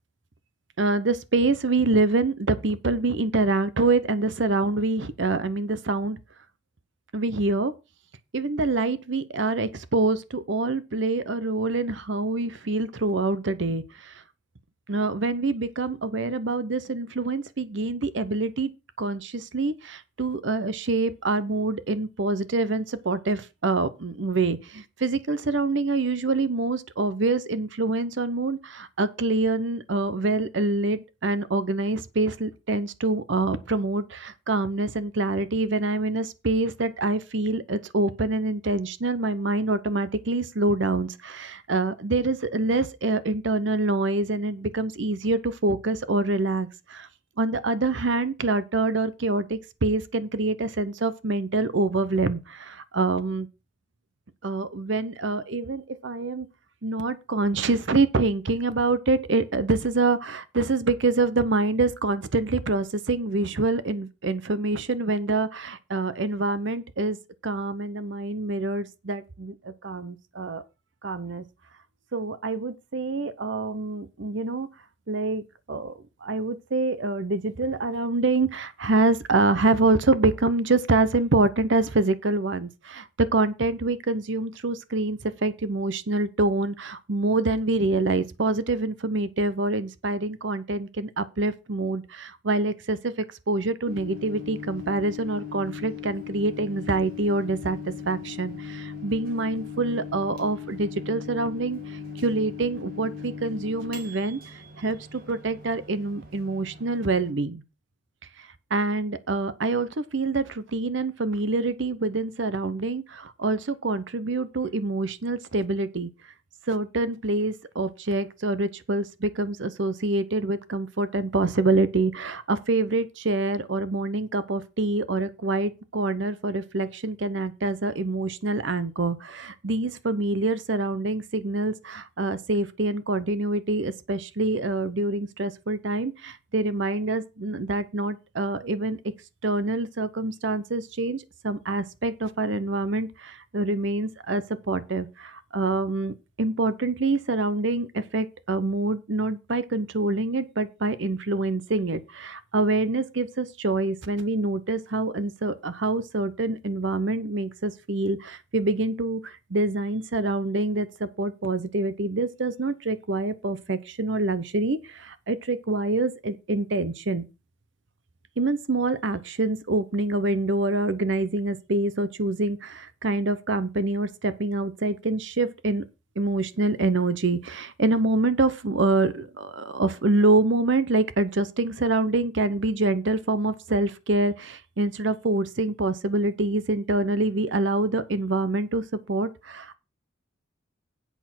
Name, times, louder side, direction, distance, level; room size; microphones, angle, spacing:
voice 1, 0.8-6.2 7.1-7.7 8.3-14.1 14.9-18.7 19.0-47.1 47.4-53.5 54.4-56.5 56.8-67.2 67.4-70.6 71.0-71.4 72.1-74.7 75.1-75.9 76.2-93.1 93.5-97.8 98.1-101.8 102.2-104.4 104.8-107.6 108.7-116.1 116.7-139.1 139.4-167.3 168.4-175.9 176.2-189.7, right 2 dB, 65° right, 0.8 m, -26 dB
Microwave oven, 93.8-107.3, left 6 dB, 45° right, 2.6 m, -39 dB
8.2 x 6.8 x 6.0 m
head